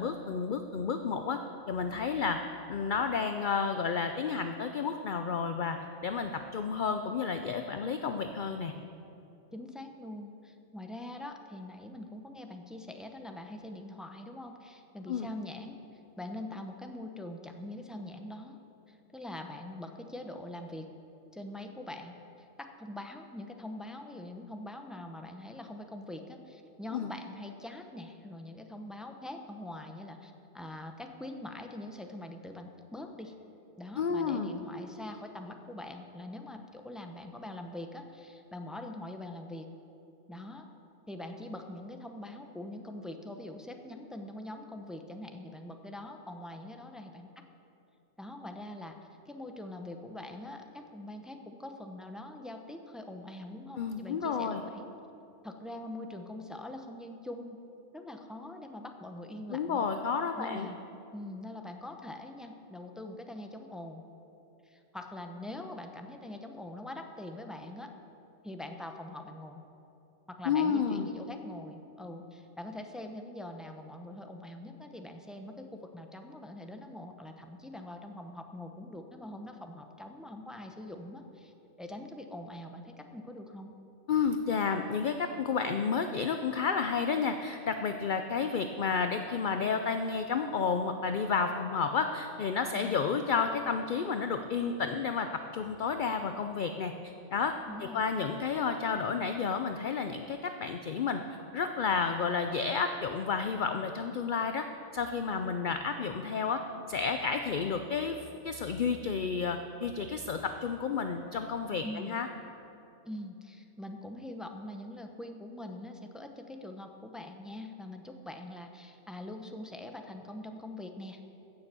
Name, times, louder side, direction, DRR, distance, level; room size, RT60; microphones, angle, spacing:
voice 1, 0.0-1.4 1.7-2.4 2.7-8.7 15.1-15.3 26.9-27.1 34.0-34.5 53.8-54.6 59.5-60.7 70.4-71.1 84.1-101.2 101.5-104.7 104.9-106.6 106.9-112.3, left 5 dB, 55° left, 7 dB, 0.6 m, -31 dB
voice 2, 9.5-15.8 16.2-18.6 18.9-20.9 21.3-22.2 22.6-33.3 33.8-39.7 40.3-40.7 41.1-47.3 48.2-49.0 49.3-54.9 55.4-57.6 57.9-59.9 60.4-60.8 61.1-64.0 64.6-67.9 68.4-69.6 70.3-81.5 81.8-83.7 92.7-93.0 97.7-98.0 111.8-112.2 113.1-121.2, left 1 dB, ahead, 4 dB, 0.6 m, -43 dB
15.5 x 7.1 x 6.8 m, 2.8 s
omnidirectional pair, 1.2 m